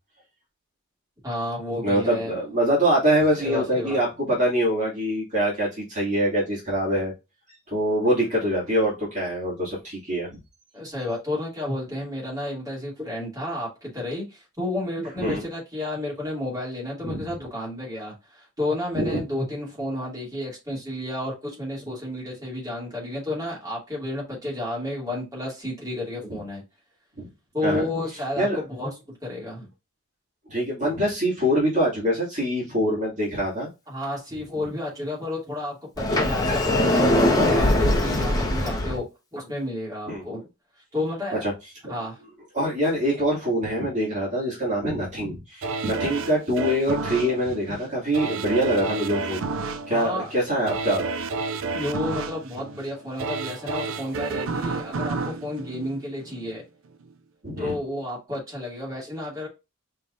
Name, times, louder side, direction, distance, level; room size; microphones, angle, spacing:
voice 1, 1.2-2.3 3.4-4.0 10.7-26.6 27.5-28.9 29.2-29.7 33.9-35.7 36.1-39.1 39.3-40.5 40.9-41.4 41.9-42.2 49.9-50.3 51.7-56.6 57.6-59.5, left 1 dB, 15° right, 2.7 m, -31 dB
voice 2, 1.8-7.1 7.7-10.4 15.2-15.4 17.0-17.3 18.9-19.2 26.3-26.4 27.2-27.3 27.6-27.9 28.4-28.6 30.5-33.7 34.5-34.7 38.4-38.5 40.1-40.2 41.3-41.5 41.8-41.9 42.5-49.5 49.9-51.1 57.4-57.8, equal, 35° right, 2.3 m, -24 dB
Sliding door, 36.0-39.0, left 1 dB, 20° left, 1.1 m, -21 dB
sound 1, 45.6-56.6 57.0-57.1, right 4 dB, 60° right, 0.4 m, -31 dB
5.4 x 3.4 x 2.6 m
head